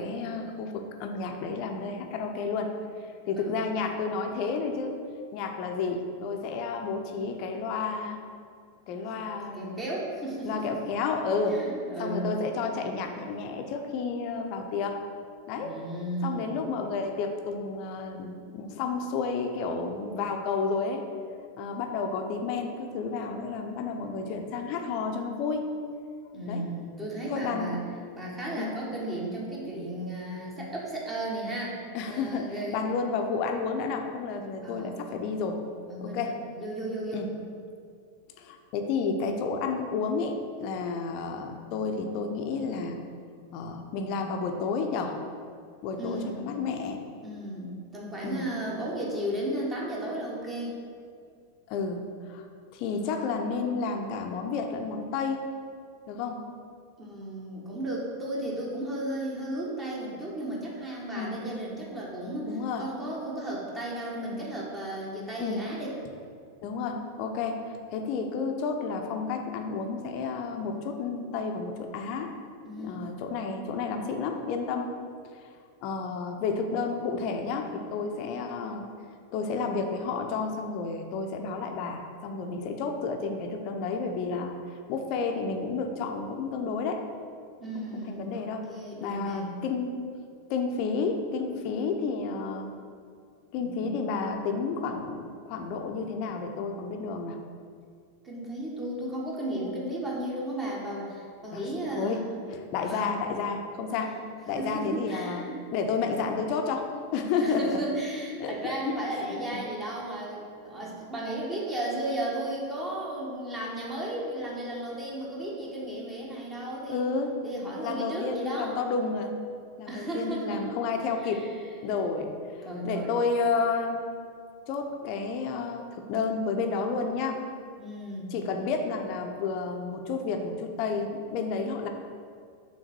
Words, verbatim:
cái khu vực âm nhạc đấy làm nơi hát karaoke luôn. Thì thực ra nhạc tôi nói thế thôi chứ nhạc là gì, tôi sẽ bố trí cái loa cái loa kéo loa kẹo kéo ừ xong rồi tôi sẽ cho chạy nhạc nhẹ nhẹ trước khi vào tiệc đấy. Xong đến lúc mọi người tiệc tùng uh, xong xuôi kiểu vào cầu rồi ấy, uh, bắt đầu có tí men các thứ vào, tức là bắt đầu mọi người chuyển sang hát hò cho nó vui đấy. Tôi thấy bà, bà, bà khá là có kinh nghiệm trong cái chuyện uh, set up set up này ha. Uh, bàn luôn vào vụ ăn uống đã nào, không là tôi đã sắp phải đi rồi. Ok, vô vô vô vô. Ừ. Thế thì cái chỗ ăn uống ý là tôi thì tôi nghĩ là uh, mình làm vào buổi tối nhở, buổi tối ừ. cho nó mát mẻ. Ừ. Tầm khoảng ừ. bốn giờ chiều đến tám giờ tối là ok. Ừ, thì chắc là nên làm cả món Việt lẫn món Tây, được không? Ừ, cũng được, tôi thì tôi cũng hơi hơi hơi hướng Tây một chút, nhưng mà chắc hai ông bà bên gia đình chắc là cũng Đúng rồi. không có không có hợp Tây đâu, mình kết hợp uh, vừa Tây vừa Á đi. Đúng rồi, ok. Thế thì cứ chốt là phong cách ăn uống sẽ một chút Tây và một chút Á. Ừ. À, chỗ này chỗ này làm xịn lắm, yên tâm. À, về thực đơn cụ thể nhá, thì tôi sẽ tôi sẽ làm việc với họ cho xong rồi tôi sẽ báo lại bà, xong rồi mình sẽ chốt dựa trên cái thực đơn đấy, bởi vì là buffet thì mình cũng được chọn cũng tương đối đấy, ừ. không thành vấn đề đâu. Bà kinh kinh phí kinh phí thì uh, kinh phí thì bà tính khoảng khoảng độ như thế nào để tôi còn biết đường nào? Kinh phí tôi tôi không có kinh nghiệm kinh phí bao nhiêu luôn á bà, bà, bà nghĩ à, ôi, đại gia đại gia không sao, đại gia thế thì là để tôi mạnh dạn tôi chốt cho. Thật ra không phải là đại gia gì đâu, mà bà nghĩ biết giờ xưa giờ tôi có làm nhà mới là ngày lần đầu tiên mà có biết gì kinh nghiệm về cái này đâu, thì, ừ. thì hỏi làm đầu trước tiên đó. Làm to đùng rồi, làm đầu tiên làm không ai theo kịp rồi. Để tôi uh, chốt cái uh, thực đơn với bên đó luôn nhá. Ừ. Chỉ cần biết rằng là vừa một chút Việt một chút Tây, bên đấy họ làm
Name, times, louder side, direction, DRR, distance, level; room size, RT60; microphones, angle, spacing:
voice 1, 0.0-2.8 3.3-5.0 5.3-8.2 8.9-9.9 10.4-11.6 12.0-15.0 15.5-15.8 16.2-21.0 21.6-25.7 26.5-26.7 27.3-27.8 28.6-28.8 31.9-35.6 36.0-36.4 37.1-37.3 38.4-43.0 43.5-45.2 45.8-47.0 48.2-48.5 51.7-52.4 52.7-55.5 56.1-56.5 61.2-61.3 62.5-62.9 65.4-65.6 66.6-72.3 72.8-74.9 75.8-78.9 79.3-84.6 84.9-87.0 87.7-88.7 89.0-89.9 90.5-92.7 93.5-97.4 101.5-101.6 101.9-104.2 104.5-105.4 105.7-107.8 108.4-109.3 109.5-109.6 116.9-117.3 117.8-119.3 119.8-121.5 121.8-122.3 122.8-124.1 124.7-127.4 128.3-131.9, left 4 dB, 45° left, 4 dB, 0.7 m, -31 dB
voice 2, 9.5-10.8 11.5-12.3 15.6-16.5 26.3-27.8 28.2-31.8 32.0-32.8 34.6-35.0 35.9-37.2 46.0-46.5 47.2-50.7 57.0-66.0 72.6-73.1 87.6-89.5 93.6-94.0 98.2-102.3 102.8-103.1 104.6-105.6 107.3-117.1 117.4-118.8 119.9-120.7 121.2-121.4 121.9-122.0 122.6-123.2 127.8-128.3, right 1 dB, 20° right, -4 dB, 1.5 m, -34 dB
6.3 x 3.6 x 6.1 m, 2.2 s
figure-of-eight pair, 90°, 0 cm